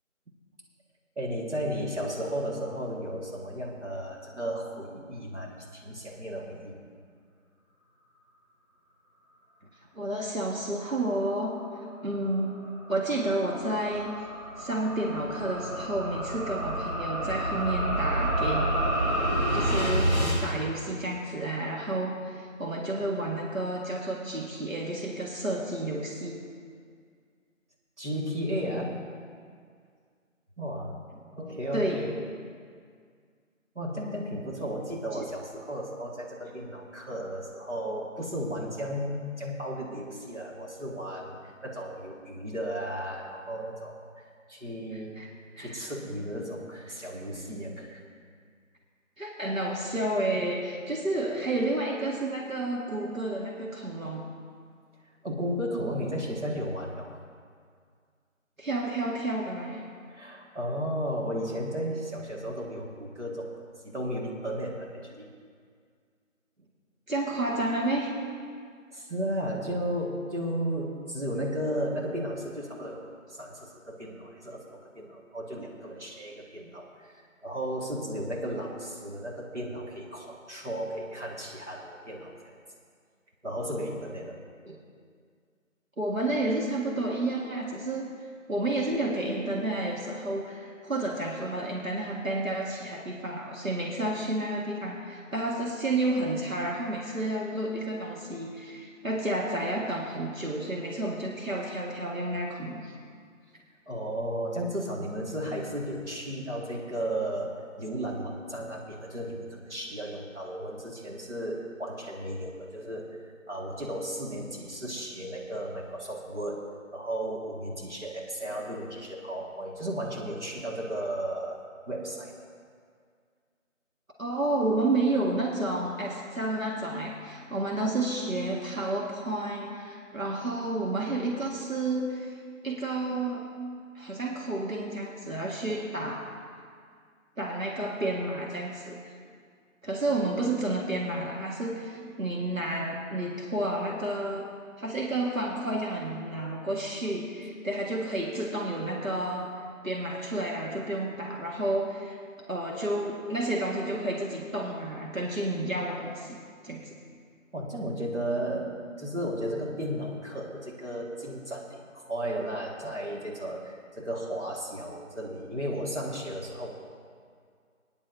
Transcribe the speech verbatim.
哎，你在你小时候的时候有什么样的这个回忆吗？你挺想念的回忆。我的小时候哦，嗯，我记得我在上电脑课的时候，每次跟我朋友在后面打 game，就是打游戏这样子啊，然后我们就会玩那个叫做 G T A，就是一个射击游戏。G T A 啊，哇，OK 对，OK，哇，这样这样挺不错。我记得我小时候的时候，在这个电脑课的时候，不是玩这样这样暴力的游戏了，我是玩那种有鱼的啊，然后那种去去吃鱼的那种小游戏呀。很搞笑诶，就是还有另外一个是那个谷歌的那个恐龙哦，谷歌恐龙你在学校就有玩了吗？跳跳跳的嘞。哦，我以前在小学的时候都没有谷歌这种东西，都没有 internet 的，actually。这样夸张了咩？是啊，就就只有那个那个电脑室就差不多有三四十个电脑，还是二十多个电脑，然后就两个人 share 一个电脑，然后是只有那个老师的那个电脑可以 control，可以看其他人的电脑这样子，然后是没有 internet 的。我们的也是差不多一样啊，只是我们也是没有给 internet 啊，有时候或者讲说他的 internet 它 ban 掉其他地方啊，所以每次要去那个地方，但它的线又很差，然后每次要录一个东西要加载要等很久，所以每次我们就跳跳跳用那个恐龙。哦，这样至少你们是还是有去到这个浏览网站那边的，就是你们可能需要用到。我们之前是完全没有的，就是啊、呃我记得我四年级是学那个 Microsoft Word，然后五年级学 Excel，六年级学 PowerPoint，就是完全没有去到这个 website 的。哦，我们没有那种 Excel 那种诶，我们都是学 PowerPoint，然后我们还有一个是一个好像 coding 这样子，要去打打那个编码这样子。可是我们不是真的编码啦，它是你拿你拖了那个，它是一个方块这样的，你拿了过去，对，它就可以自动有那个编码出来了，就不用打，然后呃，就那些东西就可以自己动啊，根据你要的东西这样子。哇，这样我觉得，就是我觉得这个电脑课的这个进展挺快的啦，在这个这个华小这里，因为我上学的时候，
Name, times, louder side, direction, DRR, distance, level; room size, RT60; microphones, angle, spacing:
voice 1, 1.2-6.8 28.0-29.1 30.6-31.0 31.3-32.2 33.8-45.2 45.6-48.0 55.2-57.2 60.1-63.5 63.8-65.3 68.9-82.5 83.4-84.4 103.9-113.2 113.5-122.5 157.5-166.7, equal, 55° right, -3 dB, 2.1 m, -34 dB
voice 2, 9.9-11.6 12.0-14.3 14.6-18.7 19.5-26.4 31.7-32.0 35.1-35.3 45.2-45.3 45.6-45.8 49.2-54.3 58.6-59.8 67.1-68.1 84.7-84.8 86.0-88.1 88.5-102.9 124.2-132.4 132.6-133.5 134.0-136.3 137.4-139.0 139.8-144.5 144.8-149.5 149.8-152.2 152.5-156.4 156.6-156.9, right 2 dB, 75° right, -2 dB, 1.8 m, -30 dB
sound 1, 12.6-20.4, right 1 dB, 30° right, 2.7 m, -29 dB
21.0 x 10.0 x 2.7 m, 2.1 s
figure-of-eight pair, 180°, 40 cm